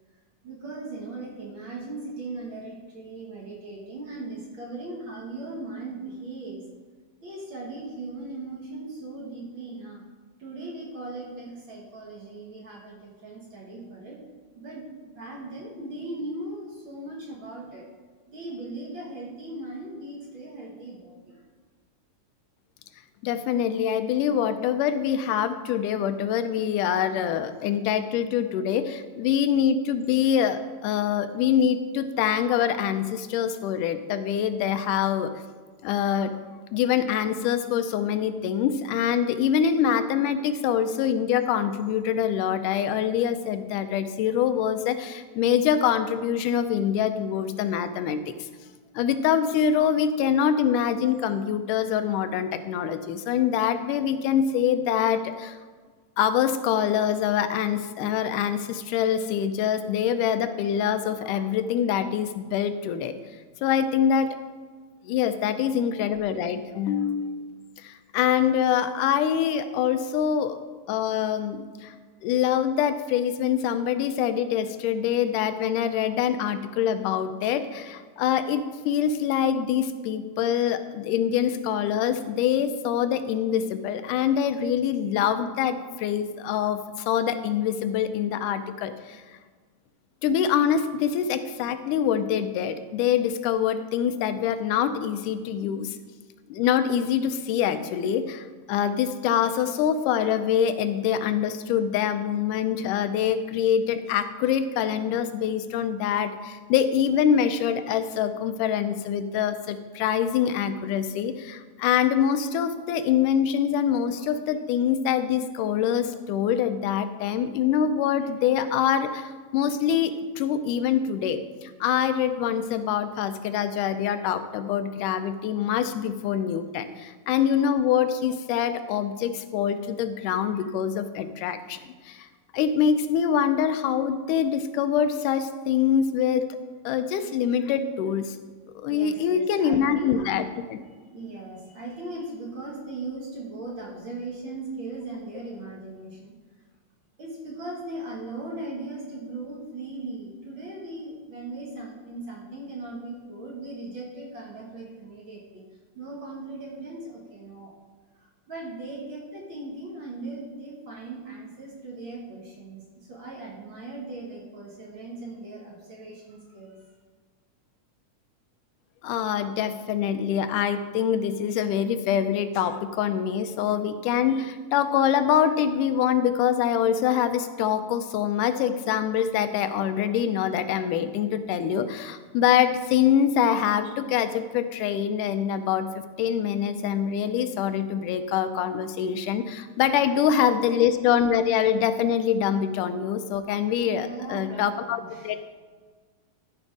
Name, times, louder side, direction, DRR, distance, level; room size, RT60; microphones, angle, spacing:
voice 1, 0.4-6.6 7.2-10.0 10.4-14.2 14.6-17.9 18.3-21.4 138.9-140.2 141.1-146.3 147.2-155.6 155.9-157.7 158.2-166.8 190.1-190.9 193.8-195.3, right 2 dB, 45° right, -3 dB, 1.9 m, -38 dB
voice 2, 23.2-35.3 35.8-36.4 36.7-48.5 48.9-55.6 56.2-63.1 63.6-64.4 65.0-70.6 70.9-71.9 72.2-89.2 90.2-96.0 96.5-131.8 132.1-132.3 132.5-136.5 136.9-138.4 138.8-140.8 169.0-185.9 186.2-195.4, left 9 dB, 90° left, 10 dB, 2.2 m, -25 dB
13.0 x 5.3 x 4.8 m, 1.5 s
omnidirectional pair, 3.6 m